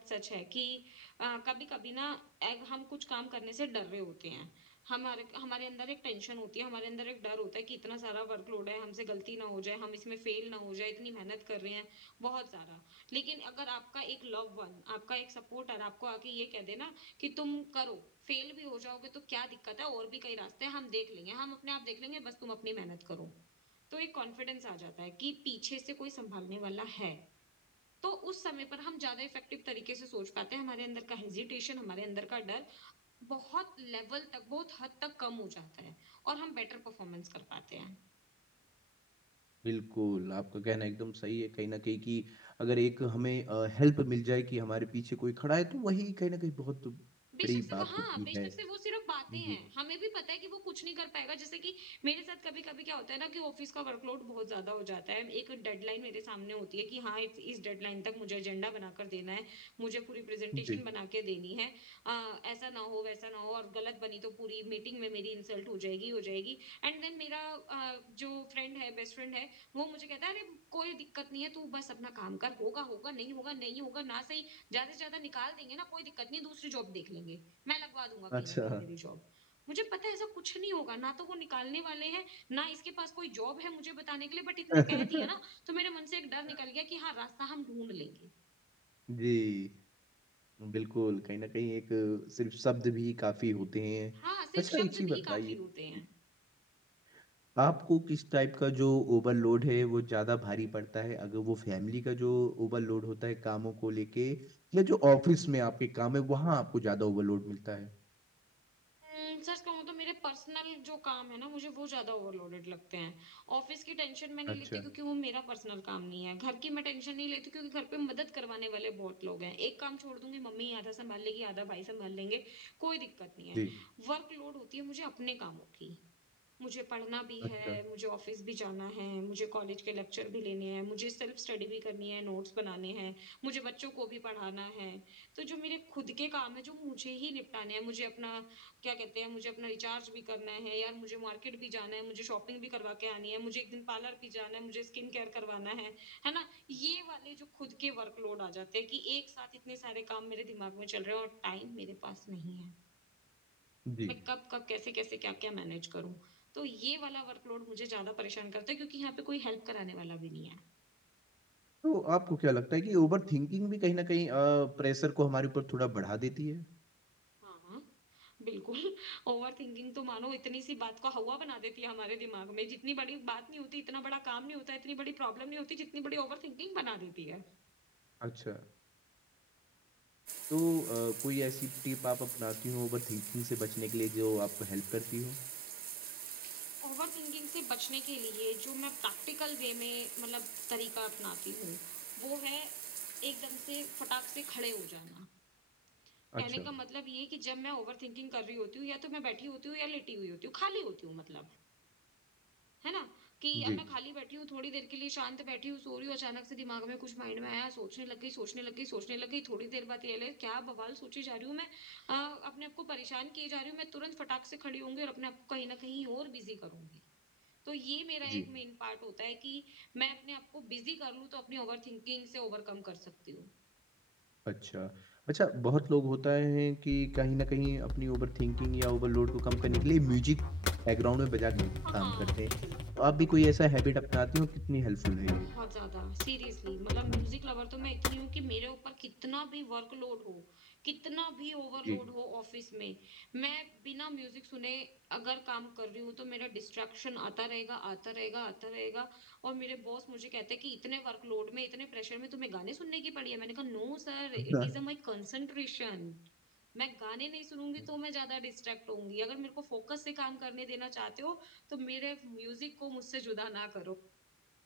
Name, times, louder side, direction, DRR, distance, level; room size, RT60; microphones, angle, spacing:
voice 1, 0.0-23.3 23.9-27.2 28.0-32.9 33.2-38.0 47.3-77.4 77.7-88.3 94.1-96.1 109.0-126.0 126.6-152.7 154.1-160.6 167.4-167.9 168.1-177.4 186.8-192.7 193.2-195.3 196.4-201.5 202.8-217.0 217.6-223.5 231.8-232.8 235.2-256.2 256.7-263.9, right 4 dB, 80° right, 5 dB, 1.3 m, -41 dB
voice 2, 39.6-47.0 47.4-47.8 48.2-48.5 49.5-49.6 60.5-60.8 78.3-78.8 84.7-85.3 89.1-89.7 90.6-94.1 94.6-95.5 97.6-104.4 104.7-107.9 114.5-114.8 123.5-123.7 127.7-127.8 153.9-154.1 161.8-166.6 178.2-178.6 180.5-185.4 196.3-196.4 203.5-203.8 218.3-218.4 224.5-224.9 225.3-230.4 230.9-231.6 231.9-232.5 233.0-235.5 241.9-242.0 254.4-254.7, right 1 dB, 20° right, 5 dB, 0.8 m, -32 dB
sound 1, 180.3-195.2, right 11 dB, 45° right, 0.8 m, -44 dB
sound 2, 226.9-233.3, left 1 dB, 20° left, 0.9 m, -40 dB
sound 3, 228.5-238.6, left 2 dB, 60° left, 1.4 m, -38 dB
28.0 x 13.0 x 2.3 m, 0.37 s
head